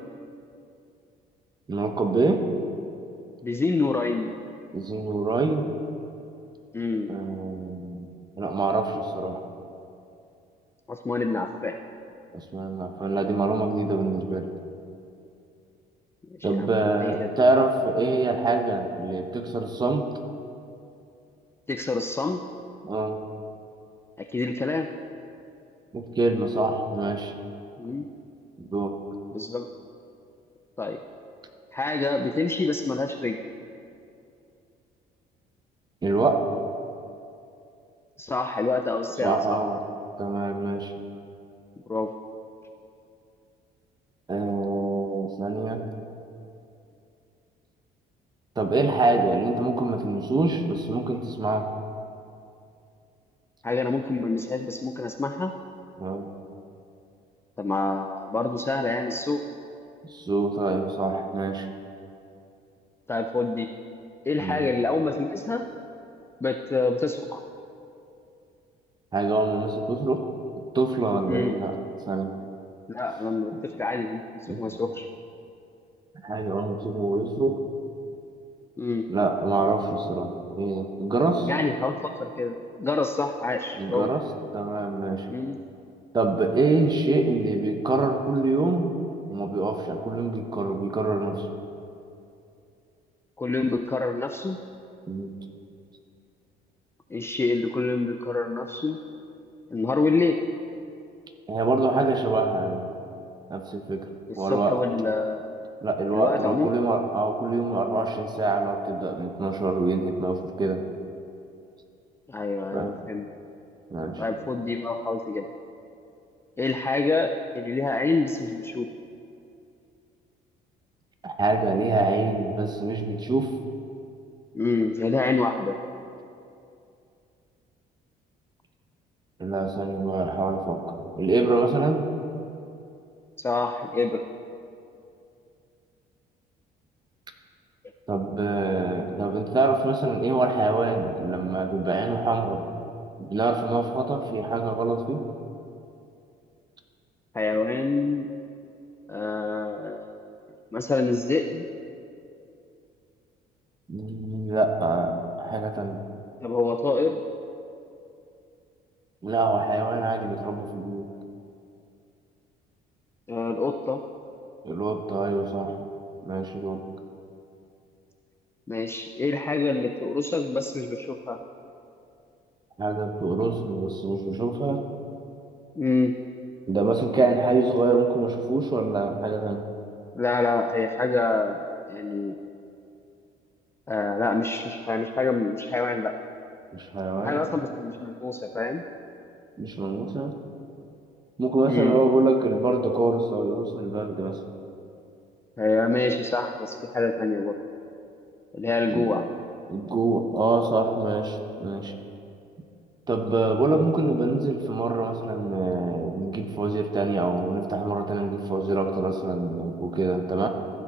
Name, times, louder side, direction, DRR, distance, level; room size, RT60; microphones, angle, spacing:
voice 1, 1.7-2.4 4.7-5.6 7.1-8.1 8.4-9.4 12.3-14.5 16.4-20.1 22.8-23.2 25.9-27.3 28.6-28.9 36.0-36.4 39.2-39.8 40.2-40.9 44.3-45.8 48.6-51.7 56.0-56.3 60.1-61.7 64.4-64.7 69.1-70.3 70.7-71.7 72.1-72.3 73.5-73.6 74.5-74.7 76.2-77.6 79.1-81.5 83.8-84.2 84.5-85.3 86.1-88.9 89.3-91.5 95.1-95.3 101.5-102.9 103.5-104.0 104.4-104.8 105.8-110.8 112.7-112.9 113.9-114.2 121.2-123.5 129.4-130.9 131.2-132.1 138.1-142.7 143.2-145.2 153.9-156.0 159.2-161.1 164.6-165.8 166.2-166.8 172.8-174.8 176.7-179.6 186.7-187.5 189.6-190.4 191.4-194.4 198.9-199.1 199.7-201.9 203.1-210.5, right 3 dB, 25° right, 6 dB, 0.8 m, -25 dB
voice 2, 3.4-4.3 6.7-7.1 10.9-11.8 16.3-16.5 17.0-17.3 21.7-22.4 24.2-24.9 27.8-28.1 29.3-29.7 30.8-31.0 31.7-33.4 38.2-39.6 41.9-42.1 53.6-55.5 57.6-59.4 63.1-63.7 64.3-65.7 66.4-67.4 71.3-71.6 72.9-75.1 78.8-79.1 81.5-84.1 85.3-85.6 93.4-94.6 97.1-99.0 99.7-100.4 104.3-105.4 106.1-106.7 112.3-113.3 114.2-115.5 116.6-118.9 124.5-125.8 133.4-134.2 147.3-148.3 149.1-150.2 150.7-151.6 156.4-157.2 163.3-164.0 168.7-171.4 175.8-176.2 180.1-181.6 181.9-182.4 183.9-186.1 187.2-188.8 191.6-192.0 195.6-197.5 198.5-199.2, left 3 dB, 15° left, 5 dB, 0.3 m, -26 dB
14.5 x 5.0 x 4.2 m, 2.6 s
cardioid pair, 110°, 17 cm